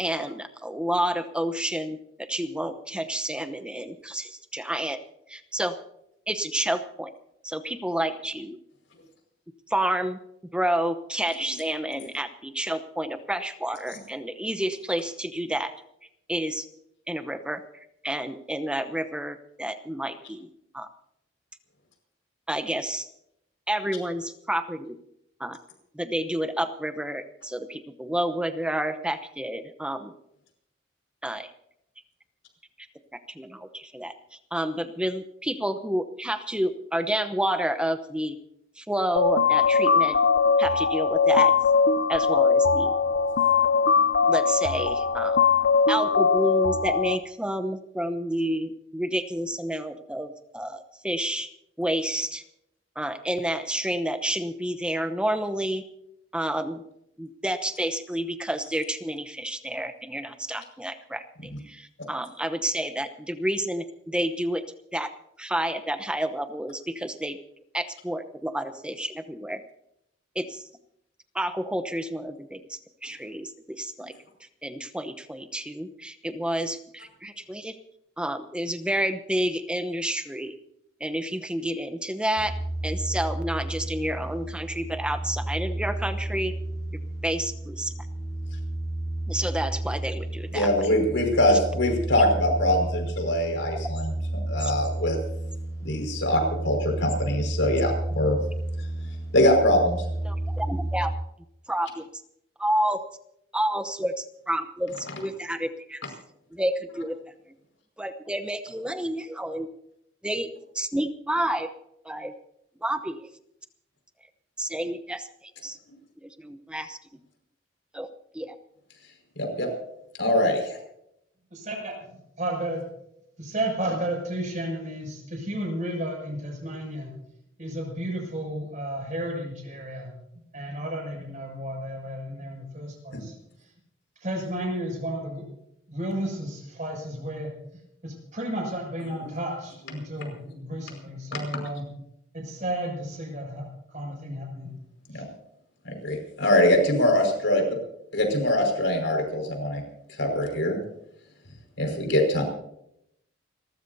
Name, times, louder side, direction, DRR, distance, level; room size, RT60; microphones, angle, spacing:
voice 1, 0.0-5.0 5.3-5.7 6.3-7.1 7.4-8.6 9.7-10.2 10.5-15.7 16.3-16.7 17.1-17.6 18.0-20.5 20.7-20.9 22.5-23.1 23.7-25.0 25.4-25.6 25.9-30.1 31.2-31.5 33.3-34.1 34.5-38.3 38.8-40.2 40.6-41.5 42.1-42.9 44.3-45.4 45.9-51.5 51.8-52.4 53.0-55.8 56.3-56.8 57.2-64.6 64.9-65.1 65.4-67.4 67.7-69.6 70.3-70.6 71.3-74.1 74.6-77.8 78.2-80.5 81.0-82.5 82.8-86.5 87.2-87.9 89.3-90.7 100.2-101.1 101.7-102.0 102.6-103.0 103.5-106.0 106.5-107.2 108.0-109.7 110.2-111.7 112.0-112.3 112.8-113.2 114.6-115.3 115.6-115.8 116.4-117.0 117.9-118.1 118.3-118.5, right 1 dB, 5° right, 9 dB, 0.8 m, -29 dB
sound 1, 39.2-47.2, left 5 dB, 55° left, 0.6 m, -21 dB
sound 2, 82.4-101.2, right 1 dB, 20° left, 3.4 m, -32 dB
voice 2, 90.5-94.1 94.5-95.2 95.8-98.4 99.3-100.0 119.4-119.7 120.2-120.8 139.2-139.3 141.3-141.4 145.1-145.3 145.8-147.8 148.1-149.8 150.2-150.8 151.8-152.4, left 1 dB, 75° left, 2 dB, 5.4 m, -23 dB
voice 3, 121.5-122.8 123.4-127.1 127.6-130.1 130.5-133.3 134.2-135.4 135.9-141.8 142.3-143.7 143.9-144.7 145.1-145.2, right 1 dB, 40° right, 1 dB, 7.0 m, -33 dB
30.0 x 14.5 x 2.8 m, 0.77 s
head